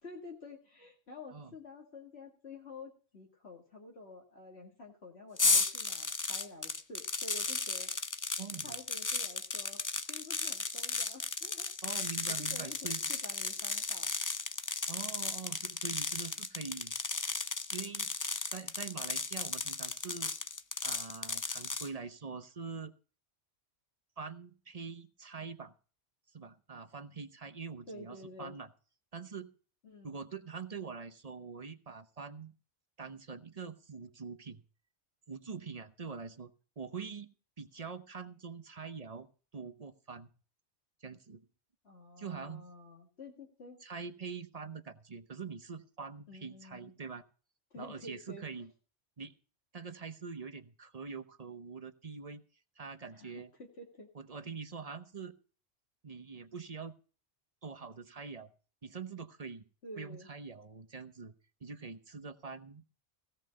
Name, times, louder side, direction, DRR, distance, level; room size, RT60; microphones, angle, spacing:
voice 1, 0.0-7.9 8.6-9.8 10.1-11.7 12.3-14.1 27.9-28.6 29.8-30.2 41.8-43.8 46.3-46.9 47.7-48.4 53.1-53.3 53.7-54.1 59.8-60.3, left 2 dB, 65° left, -1 dB, 2.4 m, -49 dB
sound 1, 5.4-21.9, left 3 dB, 25° left, 0.4 m, -35 dB
voice 2, 8.4-8.8 11.8-13.0 14.9-16.9 17.7-18.1 18.5-20.3 20.8-22.9 24.2-25.7 26.3-28.7 29.1-29.5 30.0-32.5 33.0-34.6 35.3-36.5 36.8-40.3 41.0-41.4 42.2-42.6 43.8-47.2 47.8-48.7 49.2-49.3 49.7-52.4 52.8-53.5 54.1-55.3 56.0-56.9 57.6-58.5 58.8-59.6 60.0-61.3 61.6-62.8, right 5 dB, 35° right, 10 dB, 0.9 m, -44 dB
16.5 x 5.6 x 7.6 m, 0.38 s
omnidirectional pair, 1.2 m